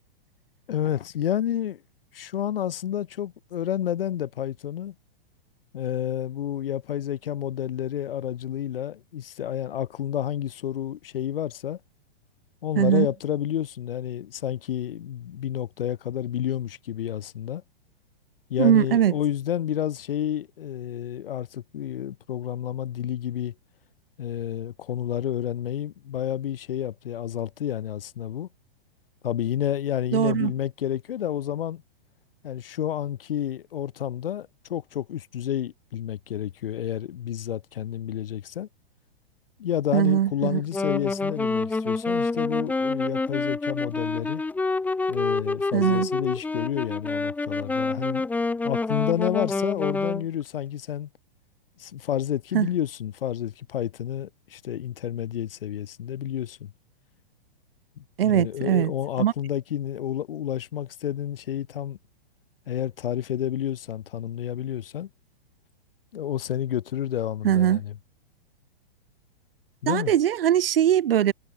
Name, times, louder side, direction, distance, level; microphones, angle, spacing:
voice 1, 0.7-1.8 2.1-4.9 5.7-11.8 12.6-17.6 18.5-23.5 24.2-28.5 29.2-31.8 32.4-38.7 39.6-44.4 45.1-48.3 48.6-51.1 51.8-56.7 58.0-62.0 62.7-65.1 66.1-67.9 69.8-70.1, left 10 dB, 70° left, 4.1 m, -30 dB
voice 2, 12.8-13.1 18.6-19.1 30.1-30.5 39.9-40.6 45.7-46.1 52.5-52.7 58.2-58.9 59.2-59.3 67.4-67.8 69.9-71.3, right 10 dB, 75° right, 2.1 m, -21 dB
Wind instrument woodwind instrument, 40.7-50.2, left 3 dB, 5° left, 3.0 m, -27 dB
hypercardioid pair, 160°, 29 cm